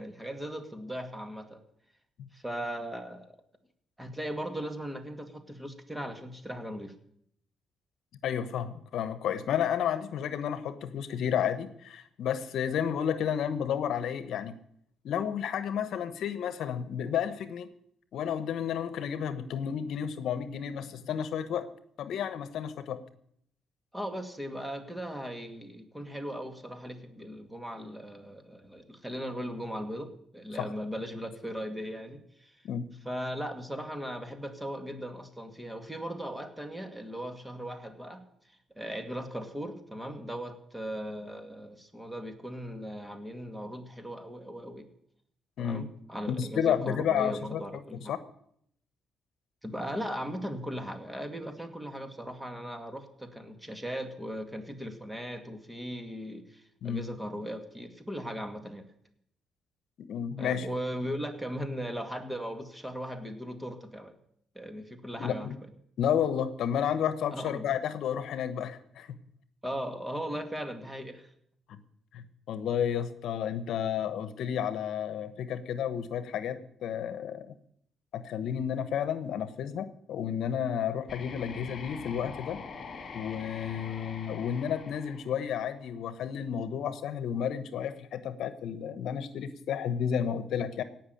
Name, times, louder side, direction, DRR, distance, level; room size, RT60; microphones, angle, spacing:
voice 1, 0.0-1.6 2.3-3.3 4.0-6.9 23.9-32.7 33.0-44.9 45.6-48.1 49.6-58.9 60.4-64.2 64.6-65.7 67.3-67.6 69.6-71.3, equal, 5° right, 7 dB, 2.1 m, -38 dB
voice 2, 8.2-14.6 15.0-17.7 18.1-21.7 22.0-23.0 30.6-30.7 32.6-32.9 45.6-45.8 46.3-47.6 48.1-48.2 56.8-57.0 60.0-60.7 65.2-65.6 66.0-69.2 71.7-71.8 72.1-77.5 78.1-82.6 83.1-90.8, left 8 dB, 75° left, 12 dB, 1.0 m, -31 dB
sound 1, 81.1-86.0, left 5 dB, 50° left, 2.1 m, -44 dB
17.0 x 6.1 x 9.2 m, 0.69 s
cardioid pair, 90°, 0 cm